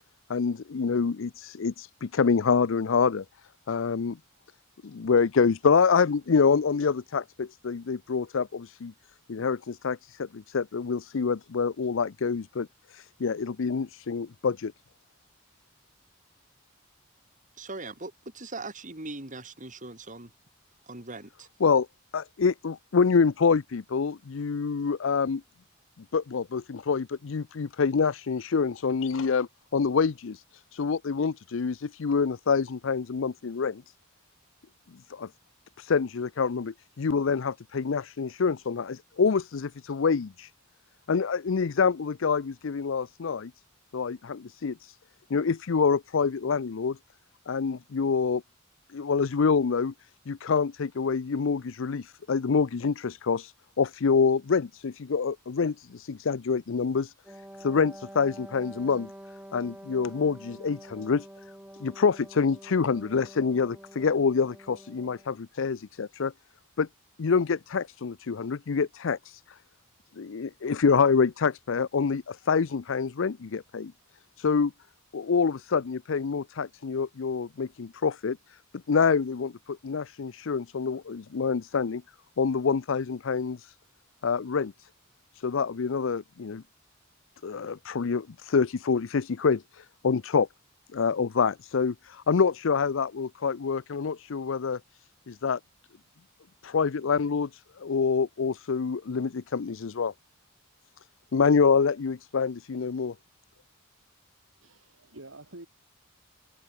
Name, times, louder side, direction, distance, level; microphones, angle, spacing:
voice 1, 0.3-3.2 3.7-4.2 4.8-8.9 9.3-14.7 21.6-21.9 22.1-25.4 26.1-30.4 30.7-33.8 35.1-35.3 35.8-40.5 41.1-43.5 43.9-45.0 45.3-47.0 47.5-48.4 48.9-49.9 50.3-57.1 57.6-59.1 59.5-61.3 61.8-66.3 66.8-66.9 67.2-69.6 70.2-73.9 74.4-74.7 75.1-78.6 78.9-82.0 82.4-83.7 84.2-84.7 85.4-86.6 87.4-90.5 90.9-94.8 95.3-95.6 96.6-100.1 101.3-103.1, left 5 dB, 70° left, 0.5 m, -26 dB
voice 2, 17.6-20.3 20.9-21.5, right 2 dB, 40° right, 6.1 m, -40 dB
Wind instrument woodwind instrument, 57.2-65.3, equal, 5° right, 5.9 m, -47 dB
voice 3, 104.6-105.7, right 2 dB, 70° right, 4.4 m, -47 dB
head